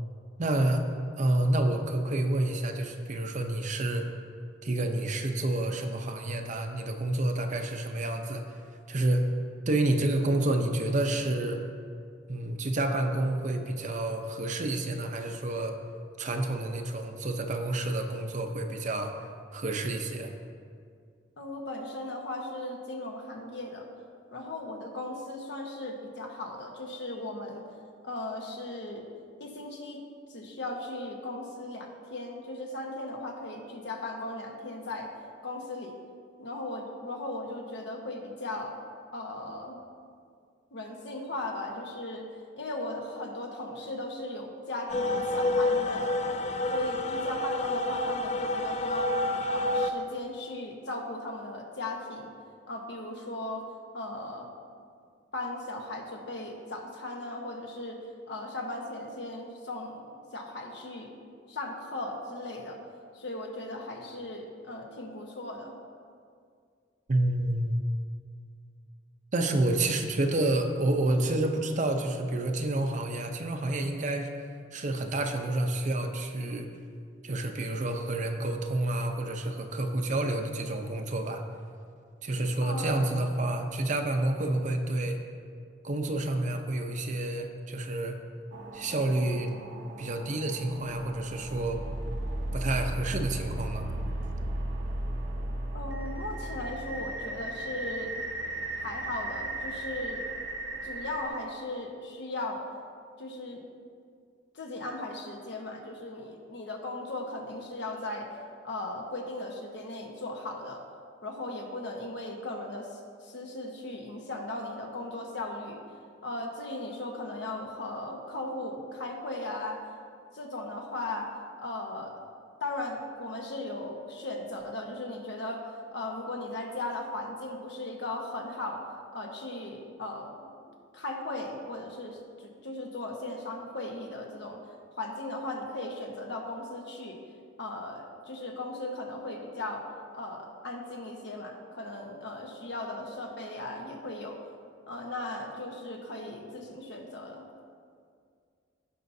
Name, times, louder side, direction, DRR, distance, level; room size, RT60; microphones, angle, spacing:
voice 1, 0.4-0.9 1.2-4.1 4.6-8.6 8.9-9.3 9.7-11.6 12.3-15.8 16.2-19.1 19.5-20.3 67.1-67.8 69.3-74.4 74.7-76.7 77.2-81.4 82.2-85.2 85.8-88.2 88.7-89.5 90.0-91.8 92.5-93.9, right 1 dB, 40° right, 5 dB, 0.7 m, -29 dB
voice 2, 21.4-23.9 24.3-27.6 28.0-29.0 29.4-30.0 30.3-35.1 35.4-35.9 36.4-38.7 39.1-39.8 40.7-42.2 42.5-46.2 46.7-49.1 49.5-52.3 52.7-53.6 53.9-54.5 55.3-58.0 58.3-60.0 60.3-61.1 61.5-62.8 63.1-65.8 82.6-83.0 95.7-98.1 98.8-100.3 100.8-102.6 103.2-103.6 104.5-108.3 108.6-110.8 111.2-115.8 116.2-119.8 120.3-121.3 121.6-122.1 122.6-125.6 125.9-128.8 129.1-130.5 130.9-134.6 135.0-137.2 137.6-139.8 140.1-144.4 144.9-147.5, left 2 dB, 65° left, 1 dB, 1.2 m, -37 dB
sound 1, 44.9-49.9, left 1 dB, 35° left, 0.4 m, -28 dB
sound 2, 88.5-101.3, right 1 dB, 80° right, 0.9 m, -36 dB
17.0 x 5.6 x 2.7 m, 2.2 s
head